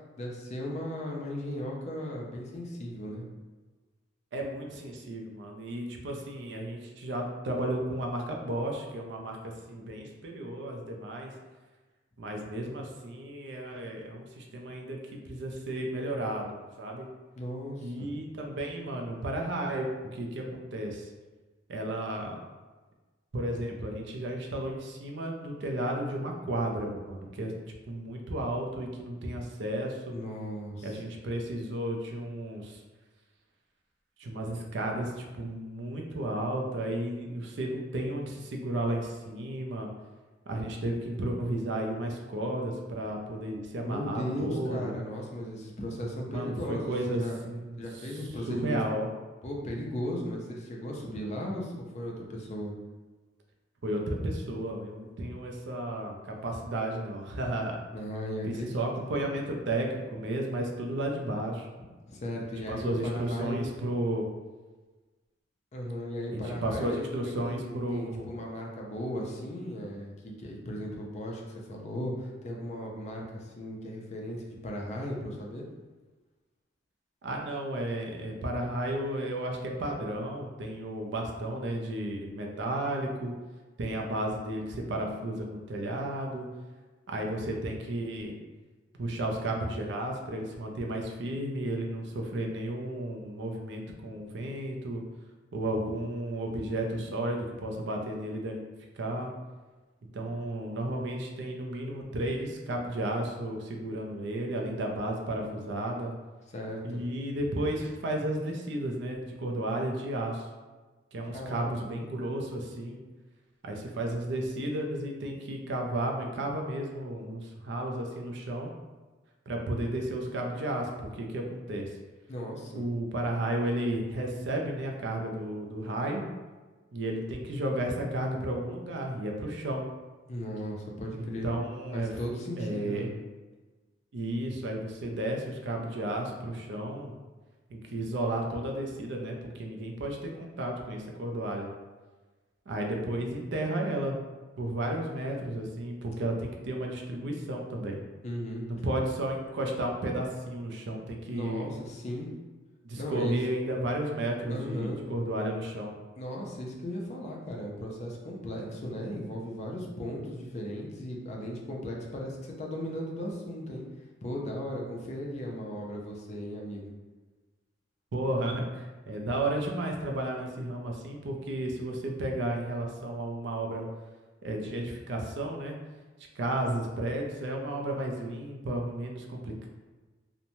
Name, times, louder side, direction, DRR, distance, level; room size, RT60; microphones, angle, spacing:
voice 1, 0.2-3.2 17.4-18.1 30.1-31.0 43.8-47.3 47.8-48.8 49.4-52.7 57.9-58.9 59.1-59.2 61.8-63.6 65.7-75.7 106.5-107.0 111.3-111.9 122.3-122.8 130.3-131.4 131.9-133.1 148.2-148.7 151.2-152.3 153.0-153.4 154.5-155.0 156.2-163.8 164.2-166.9, equal, 35° left, -1 dB, 0.4 m, -36 dB
voice 2, 4.3-11.3 12.2-17.1 17.8-21.1 21.7-22.4 23.3-27.5 27.9-30.2 30.8-32.8 34.2-39.9 40.5-44.9 46.3-48.2 48.5-49.1 53.8-57.8 58.5-61.7 62.7-64.3 66.3-68.3 77.2-83.3 83.8-86.5 87.1-88.4 89.0-95.0 95.5-98.6 99.0-99.3 100.1-106.1 106.8-110.5 111.1-113.0 113.6-118.7 119.5-122.0 122.7-126.2 126.9-129.9 131.2-132.2 132.6-133.1 134.1-137.1 137.7-141.7 142.7-144.2 144.6-148.0 148.7-151.7 152.8-156.0 168.1-173.9 174.4-175.8 176.4-179.7, right 1 dB, 65° right, 1 dB, 0.4 m, -33 dB
3.0 x 2.1 x 2.6 m, 1.3 s
head